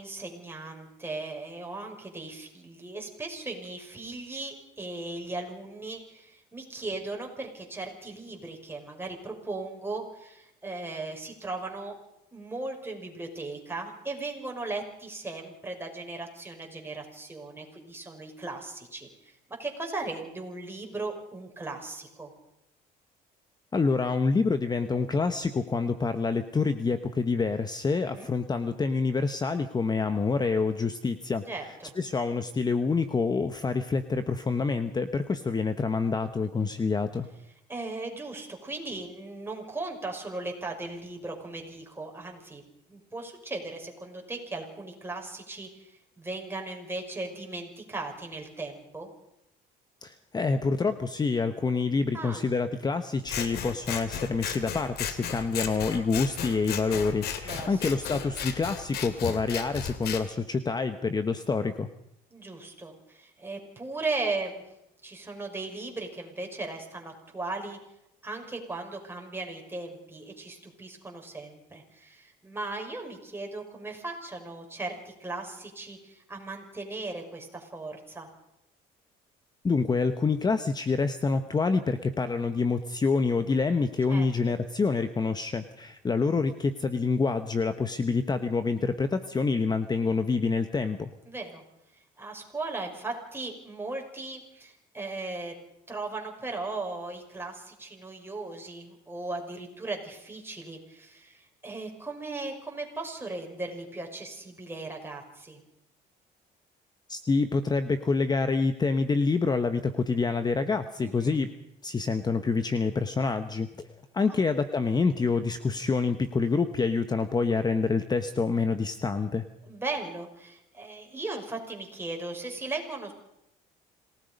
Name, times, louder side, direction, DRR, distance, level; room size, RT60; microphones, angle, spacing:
voice 1, 0.0-12.0 12.3-22.3 28.0-28.3 31.4-31.9 37.7-42.6 42.9-49.1 52.1-52.4 57.4-58.1 62.3-64.6 65.0-67.8 68.2-78.3 84.1-84.6 91.3-91.6 92.2-95.5 95.9-105.6 111.0-111.4 114.3-114.4 119.6-123.1, right 2 dB, 15° right, 2 dB, 5.8 m, -37 dB
voice 2, 23.7-31.4 32.0-37.3 50.0-61.9 79.6-91.1 107.1-111.5 111.8-113.9 114.1-119.4, left 4 dB, 25° left, 10 dB, 1.1 m, -27 dB
Scissors, 53.3-60.2, left 8 dB, 70° left, 2.7 m, -35 dB
27.0 x 18.0 x 5.3 m, 0.82 s
cardioid pair, 110°, 17 cm